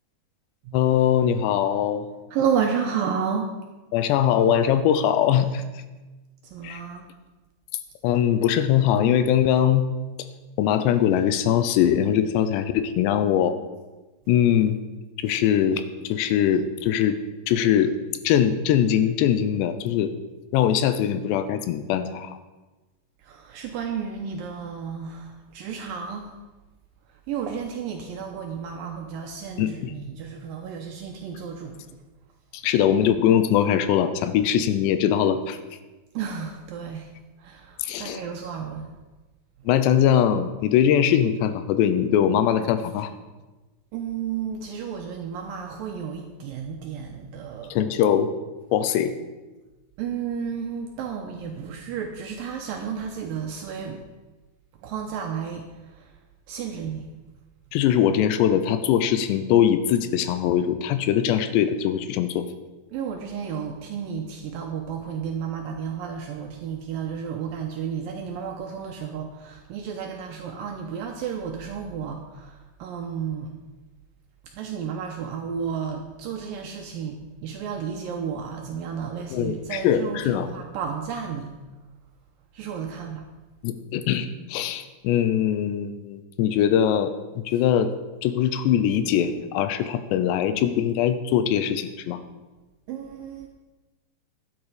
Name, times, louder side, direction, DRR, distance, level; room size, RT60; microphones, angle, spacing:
voice 1, 0.7-2.0 3.9-5.6 6.6-6.8 8.0-9.9 10.6-13.6 14.3-14.8 15.2-17.2 17.5-17.9 18.2-20.1 20.5-22.4 29.6-29.9 32.5-35.6 37.8-38.2 39.7-43.1 47.7-48.3 48.7-49.1 57.7-62.5 79.3-80.5 83.6-87.9 88.2-92.2, left 9 dB, 90° left, 11 dB, 2.9 m, -22 dB
voice 2, 2.3-3.6 6.4-7.1 23.2-26.4 27.3-31.8 36.1-37.1 37.4-39.0 39.6-39.7 43.9-47.8 50.0-54.0 54.8-56.1 56.5-57.1 57.7-57.8 62.9-73.5 74.4-81.5 82.5-83.3 92.9-93.5, right 7 dB, 80° right, 3 dB, 2.1 m, -32 dB
12.0 x 9.6 x 4.9 m, 1.2 s
omnidirectional pair, 4.9 m